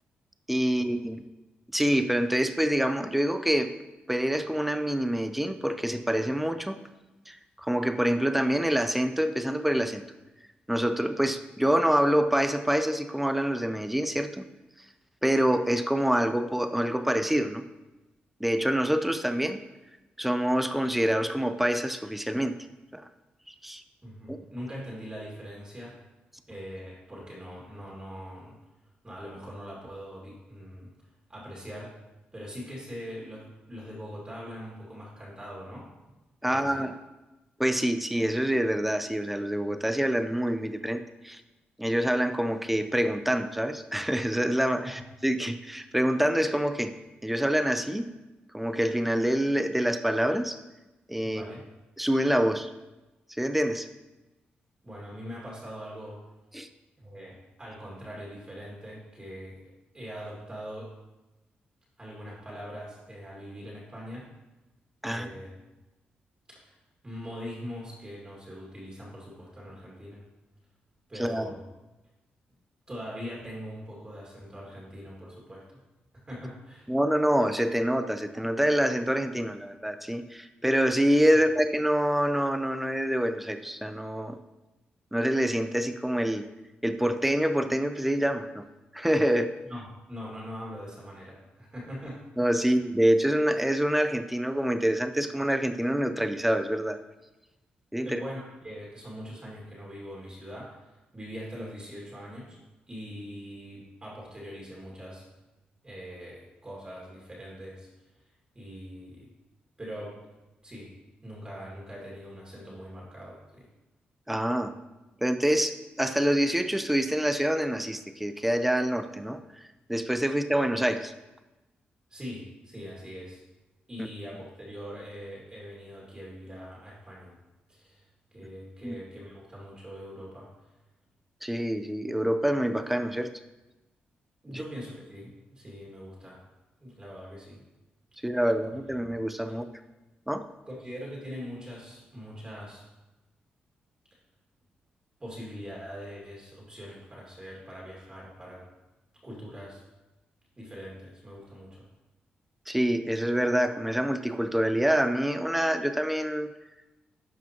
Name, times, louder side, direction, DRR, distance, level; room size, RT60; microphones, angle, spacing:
voice 1, 0.5-1.2 1.7-3.7 4.1-6.8 7.3-10.0 10.7-14.4 15.2-17.6 18.4-19.6 20.2-22.5 22.9-23.1 23.5-23.8 24.3-24.4 36.4-36.9 37.6-41.4 41.8-46.9 47.2-48.1 48.5-50.6 51.1-51.4 52.0-52.7 53.4-53.9 56.5-56.7 65.0-65.3 71.2-71.5 76.9-84.4 85.1-86.5 86.8-88.6 88.9-89.6 92.4-97.0 97.9-98.2 114.3-114.7 115.2-119.4 119.9-121.1 124.0-124.1 128.8-129.0 131.4-133.3 134.5-134.6 138.2-139.7 140.3-140.4 152.7-156.5, equal, 5° right, 9 dB, 0.5 m, -26 dB
voice 2, 24.0-26.0 26.5-28.6 29.0-30.9 31.3-31.9 32.3-35.9 36.4-36.9 44.8-44.9 51.2-51.6 54.8-56.2 57.0-59.6 59.9-60.9 62.0-64.3 65.1-65.5 66.6-66.8 67.0-70.2 71.1-71.7 72.9-75.6 76.1-76.9 81.3-81.4 89.6-92.2 92.6-92.8 98.0-100.8 101.1-102.6 102.9-105.2 105.8-107.9 108.5-109.3 109.8-110.2 110.6-110.9 111.2-113.6 122.1-123.4 123.9-127.3 127.7-130.5 134.4-136.4 136.8-137.6 138.6-138.7 139.5-139.6 140.7-142.9 145.2-148.7 149.2-149.8 150.6-151.8, equal, 25° right, -4 dB, 2.2 m, -42 dB
11.5 x 4.9 x 3.0 m, 1.0 s
cardioid pair, 95°, 4 cm